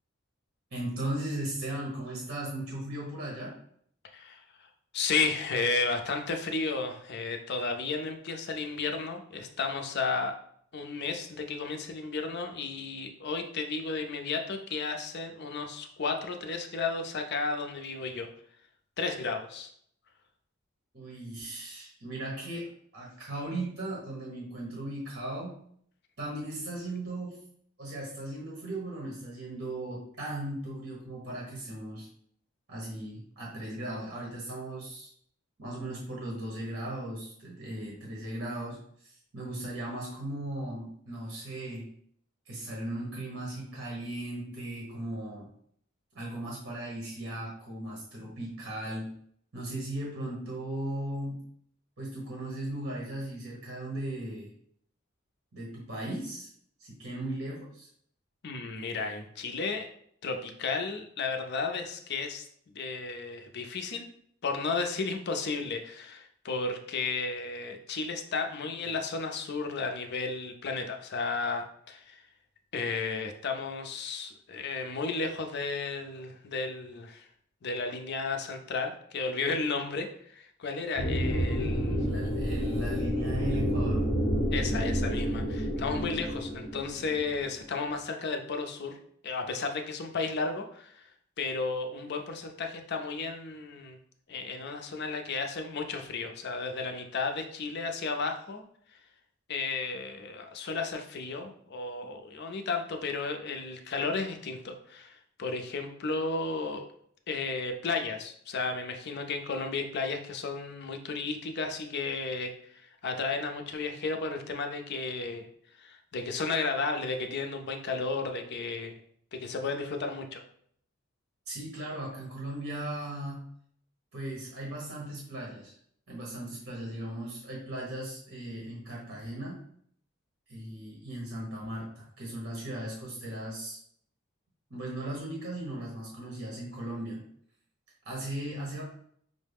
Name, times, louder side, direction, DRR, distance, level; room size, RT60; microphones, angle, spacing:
voice 1, 0.7-3.5 20.9-25.6 26.2-27.4 27.8-32.1 32.7-35.1 35.6-41.9 42.5-45.5 46.1-49.1 49.5-51.4 52.0-54.5 55.5-56.5 56.8-57.9 81.7-84.1 121.5-123.4 124.1-125.7 126.1-129.5 130.5-133.8 134.7-137.2 138.0-138.8, right 1 dB, 55° right, -3 dB, 1.2 m, -37 dB
voice 2, 4.1-10.3 10.7-18.3 19.0-19.7 58.4-59.9 60.2-62.5 62.7-64.1 64.4-72.2 72.7-77.3 77.6-82.0 84.5-89.0 89.2-91.1 91.4-94.0 94.3-98.6 99.5-106.8 107.3-115.5 115.8-119.0 119.3-120.4, left 4 dB, 55° left, 5 dB, 0.5 m, -33 dB
sound 1, 81.0-87.6, equal, 35° left, 0.9 m, -29 dB
5.5 x 2.1 x 3.4 m, 0.64 s
head